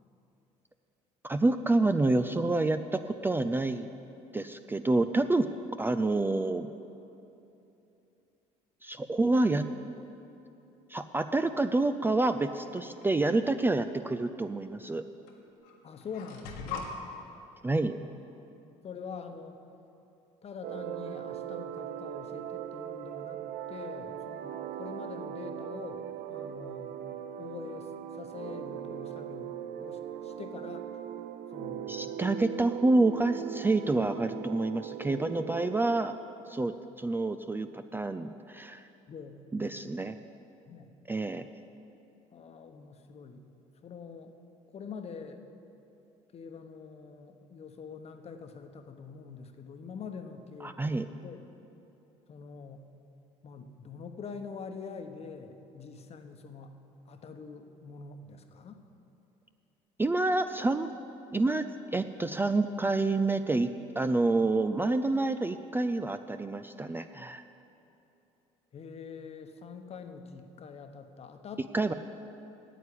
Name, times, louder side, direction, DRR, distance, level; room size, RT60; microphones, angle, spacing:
voice 1, 1.2-3.9 4.3-5.5 5.8-6.7 8.8-9.7 10.9-15.0 17.6-18.0 31.9-36.1 36.5-38.9 39.5-40.2 41.1-41.5 50.6-51.1 60.0-60.9 61.3-67.4 71.7-71.9, right 2 dB, 15° right, 9 dB, 0.4 m, -28 dB
sound 1, 12.6-13.1 14.2-14.3 15.3-15.4 15.6-16.9, left 5 dB, 80° left, 1.4 m, -41 dB
voice 2, 15.8-16.9 18.8-19.6 20.4-30.9 31.5-32.2 39.1-39.7 40.7-40.9 42.3-43.4 43.8-44.3 44.7-45.4 46.3-51.0 51.2-51.4 52.3-52.8 53.4-56.7 57.0-58.8 68.7-71.8, left 5 dB, 45° left, 7 dB, 1.0 m, -45 dB
sound 2, 20.6-36.0, right 10 dB, 60° right, 0.6 m, -39 dB
9.2 x 8.2 x 8.5 m, 2.8 s
supercardioid pair, 75°, 15 cm